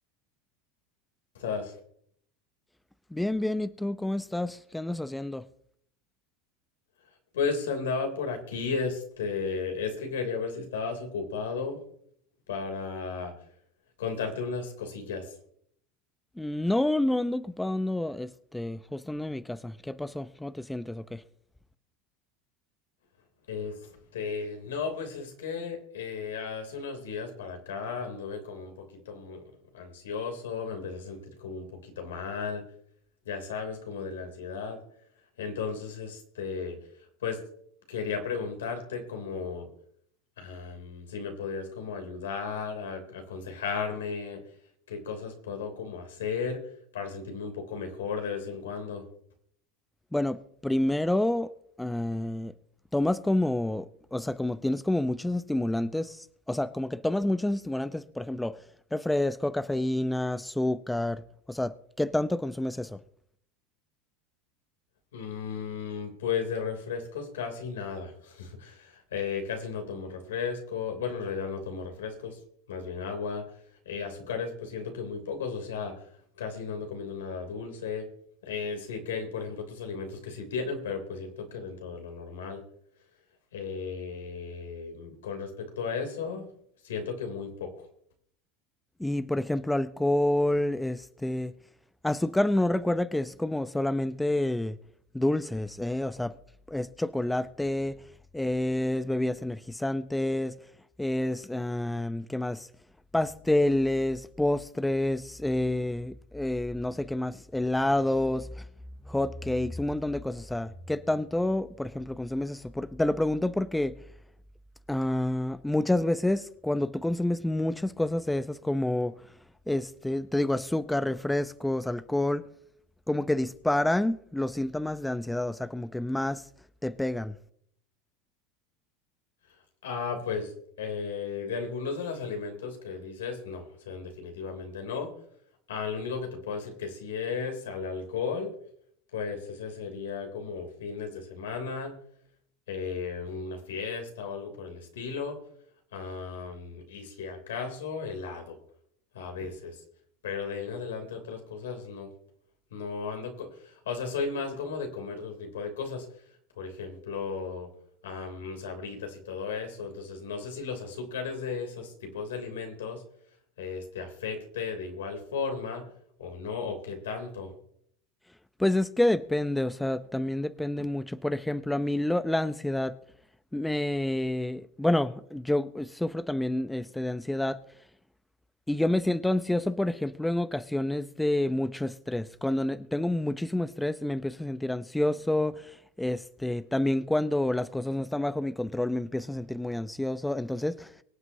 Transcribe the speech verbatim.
Estás. Bien, bien, ¿y tú cómo estás? ¿Qué andas haciendo? Pues andaba por aquí, este, es que quería ver si estabas ocupado para contarte unas cosillas. Mm, No, no ando ocupado, ando, este, justo ando en mi casa. ¿Qué pasó? ¿Cómo te sientes o qué? Este, no, pues es que eh, hace unos días para acá anduve como un poquito mu- ansioso, me empecé a sentir como un poquito mal, ya sabes, como de la ansiedad. Entonces, este, pues quería preguntarte como am, si me podrías como ayudar, a, a aconsejarme, qué cosas puedo como hacer para sentirme un poco mejor de vez en cuando. Bueno, primero, eh, tomas como, o sea, como tienes como muchos estimulantes, o sea, como que tomas muchos estimulantes, por ejemplo, refresco, cafeína, azúcar, o sea, ¿qué tanto consumes eso? Mm, pues de refrescos casi nada. Eh, casi no tomo refresco. Bueno, en realidad no tomo refrescos, más bien agua. Eh, azúcares, pues siento que muy pocos, o sea, casi no ando comiendo nada dulce. Eh, sí que hay, por ejemplo, otros alimentos que sí tienen, pero pues siento que dentro de lo normal. Eh, con respecto a eso, siento que muy poco. Y por ejemplo, alcohol, este, azúcar no recuerda que es como solamente dulces, ¿eh? O sea, es chocolate, es bebidas energizantes, es, am, ¿qué más? Pasteles, postres, eh, eh, no sé qué más, helados, hot cakes, un montón de cosas. O sea, ¿qué tanto, por ejemplo, consumes eso? Por- te lo pregunto porque Ah, muchas veces cuando tú consumes muchas cosas de esas como, este, te digo, azúcar, refrescos, alcohol, como que disparan los síntomas de ansiedad, o sea, como que más te pegan. Ah, pues eh, de algunos de los alimentos que dices, no, o sea, definitivamente no. Ah, lo único que te puedo decir que sí es al alcohol, pues ese sería como fines de semana, eh, una fiesta o algo por el estilo. Am, y si acaso, helado, a veces. Pero de ahí en adelante otras cosas no. No ando... co- O sea, soy más como de comer otro tipo de cosas. Por ejemplo, am, sabritas y todo eso. Entonces, no sé si los azúcares de esos tipos de alimentos este, afecte de igual forma o no, o qué tanto. Pues es que depende, o sea, también depende mucho. Por ejemplo, a mí lo- la ansiedad me... Bueno, yo sufro también este, de ansiedad. Y yo me siento ansioso, por ejemplo, en ocasiones de mucho estrés. Cuando ne- tengo muchísimo estrés, me empiezo a sentir ansioso. Este, también cuando las cosas no están bajo mi control, me empiezo a sentir muy ansioso. Entonces,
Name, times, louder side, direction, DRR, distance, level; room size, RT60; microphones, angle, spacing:
voice 1, 1.3-1.7 7.3-11.8 12.5-13.3 14.0-15.3 23.5-29.4 29.7-32.6 33.2-34.8 35.4-36.8 37.2-37.4 37.9-39.7 40.4-44.4 44.9-46.6 46.9-49.0 65.1-72.4 72.7-73.4 73.8-76.0 76.4-78.1 78.4-82.6 83.5-86.5 86.8-87.9 129.8-130.5 130.8-135.1 135.7-138.5 139.1-141.9 142.7-145.4 145.9-148.6 149.1-149.8 150.2-152.1 152.7-156.0 156.6-157.7 158.0-163.0 163.6-165.8 166.2-167.5, left 5 dB, 85° left, 4 dB, 3.0 m, -35 dB
voice 2, 3.1-5.4 16.4-21.2 50.1-50.4 50.6-51.5 51.8-52.5 52.9-53.9 54.1-58.6 58.9-61.2 61.5-63.0 89.0-91.5 92.0-94.8 95.1-96.3 96.7-98.0 98.3-100.5 101.0-102.7 103.1-108.7 109.1-113.9 114.9-119.1 119.7-122.4 123.1-126.5 126.8-127.4 168.6-172.9 173.5-177.6 178.7-190.9, left 1 dB, 5° left, 12 dB, 0.6 m, -28 dB
24.0 x 8.1 x 2.7 m, 0.66 s
hypercardioid pair, 90°, 0 cm